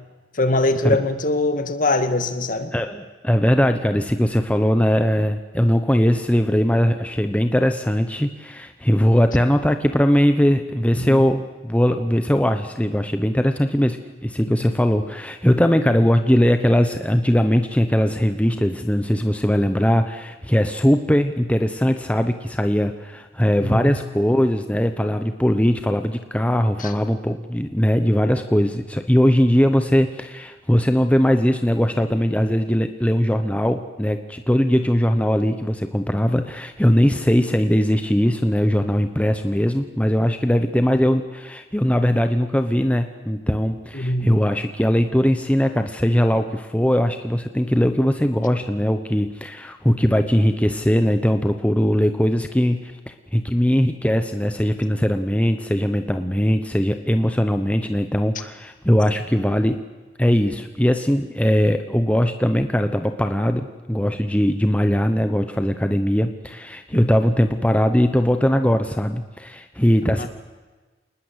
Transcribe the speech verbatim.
Foi uma leitura muito, muito válida, assim, sabe? É verdade, cara. Esse que você falou, né? Eu não conheço esse livro aí, mas achei bem interessante. E vou até anotar aqui para mim ver, ver se eu vou ver se eu acho esse livro. Eu achei bem interessante mesmo, esse que você falou. Eu também, cara, eu gosto de ler aquelas. Antigamente tinha aquelas revistas, né, não sei se você vai lembrar, que é super interessante, sabe? Que saía é, várias coisas, né? Falava de política, falava de carro, falava um pouco de, né, de várias coisas. Isso- E hoje em dia você você não vê mais isso, né? Gostava também, de, às vezes, de le- ler um jornal, né? Que todo dia tinha um jornal ali que você comprava. Eu nem sei se ainda existe isso, né? O jornal impresso mesmo, mas eu acho que deve ter, mas eu, eu na verdade nunca vi, né? Então, eu acho que a leitura em si, né, cara, seja lá o que for, eu acho que você tem que ler o que você gosta, né? O que, o que vai te enriquecer, né? Então, eu procuro ler coisas que, que me enriquecem, né? Seja financeiramente, seja mentalmente, seja emocionalmente, né? Então, eu acho que vale é isso. E assim, é, eu gosto também, cara, eu tava parado, gosto de, de malhar, né? Gosto de fazer academia. Eu tava um tempo parado e tô voltando agora, sabe? E tá,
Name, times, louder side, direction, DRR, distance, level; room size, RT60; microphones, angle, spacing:
voice 1, 0.3-2.7 10.9-11.2 23.6-24.0 26.8-26.9 43.9-44.3 66.9-67.1 70.1-70.3, left 2 dB, 45° left, 9 dB, 2.1 m, -22 dB
voice 2, 2.7-59.8 60.2-70.3, equal, 5° left, 7 dB, 1.0 m, -20 dB
27.5 x 20.5 x 8.2 m, 1.3 s
head